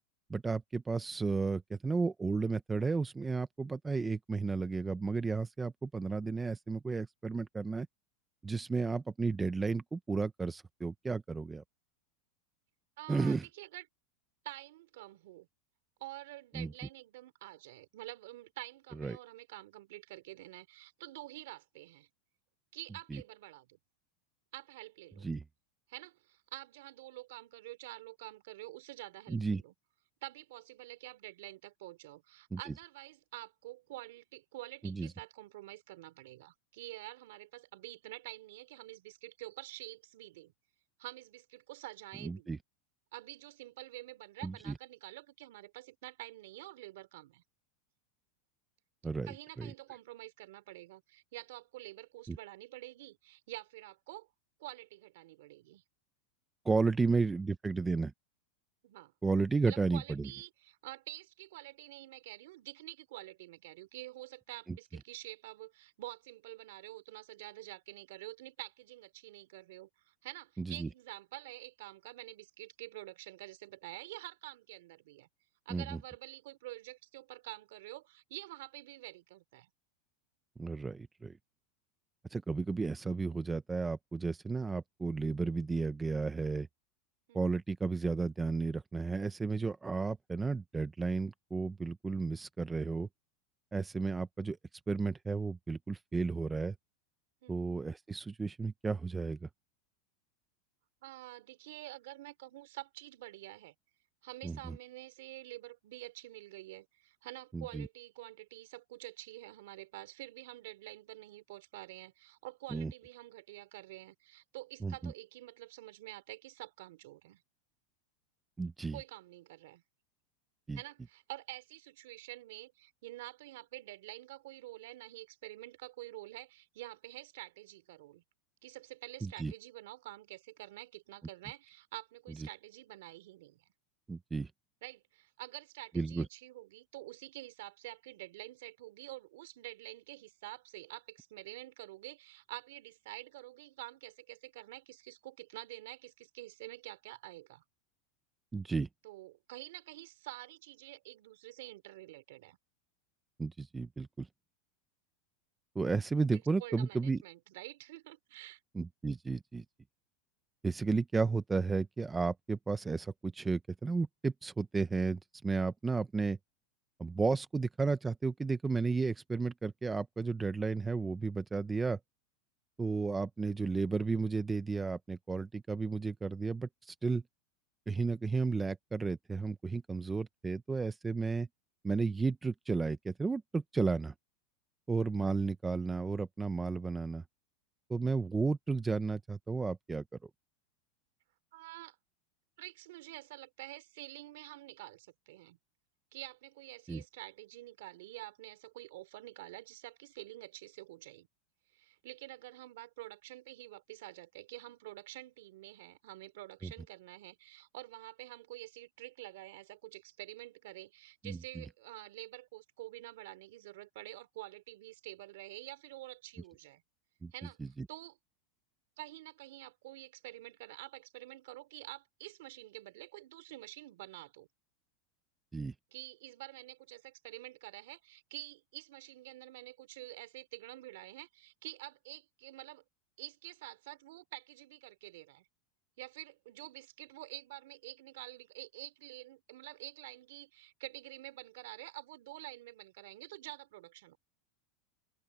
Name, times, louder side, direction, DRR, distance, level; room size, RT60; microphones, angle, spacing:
voice 1, 0.3-7.9 8.4-11.6 13.1-13.4 16.5-16.7 19.0-19.2 23.1-23.2 25.2-25.4 29.3-29.6 32.5-32.6 34.8-35.1 42.2-42.6 44.4-44.7 49.0-49.7 52.3-52.4 56.7-58.1 59.2-60.3 64.7-64.8 70.6-70.9 75.7-76.0 80.6-81.3 82.3-86.7 87.3-93.1 93.7-94.6 94.9-96.8 97.5-99.5 104.4-104.8 107.5-107.9 112.7-112.9 114.8-115.1 118.6-119.0 120.7-120.8 129.2-129.5 134.1-134.5 135.9-136.3 148.5-148.9 153.4-154.3 155.8-157.2 158.7-159.6 160.6-166.4 167.0-172.0 172.8-177.2 177.9-181.5 181.8-184.1 184.9-187.2 187.9-190.3 196.9-197.0 206.6-206.7 211.2-211.6 217.2-217.3 217.6-217.7 225.5-225.7, right 4 dB, 10° right, 0.5 m, -33 dB
voice 2, 13.0-13.8 14.4-15.5 16.0-22.1 22.7-23.8 24.5-25.3 25.9-29.7 30.2-40.5 41.0-42.5 43.1-47.4 49.3-54.3 54.6-55.8 58.8-59.1 59.7-75.3 75.7-79.7 87.3-87.5 97.4-97.7 101.0-103.7 104.2-117.4 118.9-119.8 120.7-128.2 128.6-133.6 134.8-147.6 149.0-152.6 156.3-158.6 191.5-192.0 192.6-195.6 196.1-201.3 201.7-216.8 217.3-217.6 217.9-218.2 219.0-224.5 225.9-232.8 233.2-235.5 236.0-244.2, right 17 dB, 65° right, 3.6 m, -48 dB
open air
supercardioid pair, 170°, 0 cm